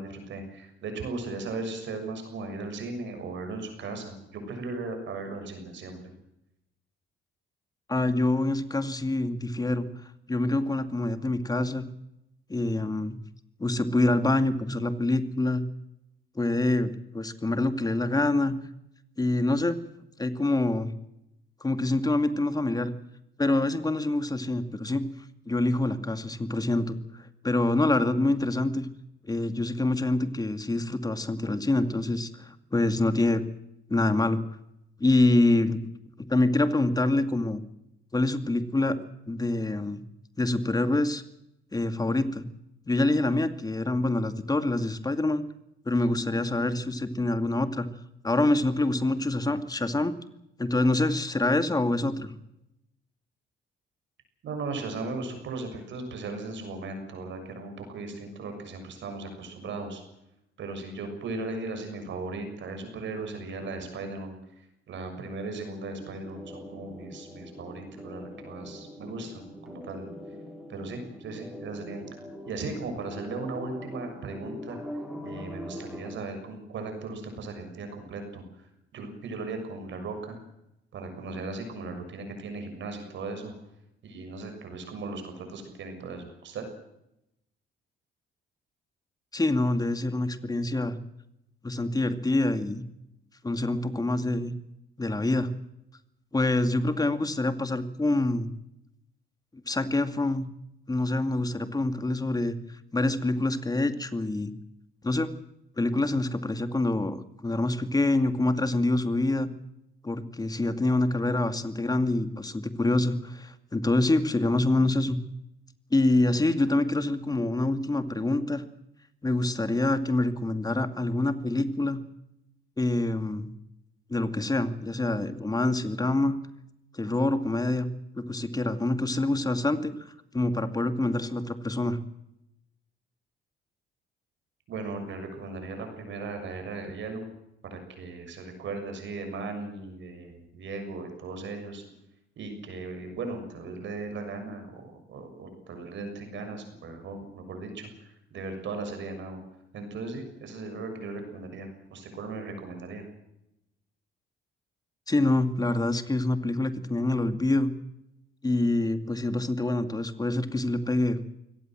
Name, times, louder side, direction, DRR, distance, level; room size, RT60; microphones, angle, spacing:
voice 1, 0.0-6.0 54.4-60.0 60.6-64.4 64.9-70.0 70.7-72.0 72.5-74.8 75.2-80.4 80.9-83.5 84.0-86.6 134.7-137.2 137.7-141.8 142.4-149.4 149.7-153.1, right 3 dB, 70° right, 6 dB, 6.8 m, -37 dB
voice 2, 7.9-9.9 10.3-11.9 12.5-13.2 13.6-15.7 16.4-18.6 19.2-19.8 20.2-20.9 21.6-22.9 23.4-25.1 25.5-27.0 27.4-28.9 29.2-33.4 33.9-34.4 35.0-35.8 36.2-37.6 38.1-39.0 39.3-40.0 40.4-41.2 41.7-42.4 42.9-45.4 45.9-47.9 48.2-50.1 50.6-52.3 89.3-91.0 91.6-92.8 93.4-94.6 95.0-95.5 96.3-98.5 99.7-100.5 100.9-102.6 102.9-104.5 105.0-105.3 105.8-109.5 110.0-115.2 115.9-118.6 119.2-122.0 122.8-123.5 124.1-126.4 126.9-127.9 128.1-129.9 130.3-132.0 155.1-157.7 158.4-161.2, left 2 dB, 20° left, 9 dB, 2.4 m, -26 dB
sound 1, 65.8-76.2, equal, 5° right, 5.0 m, -43 dB
23.0 x 18.5 x 7.7 m, 0.83 s
cardioid pair, 90°, 20 cm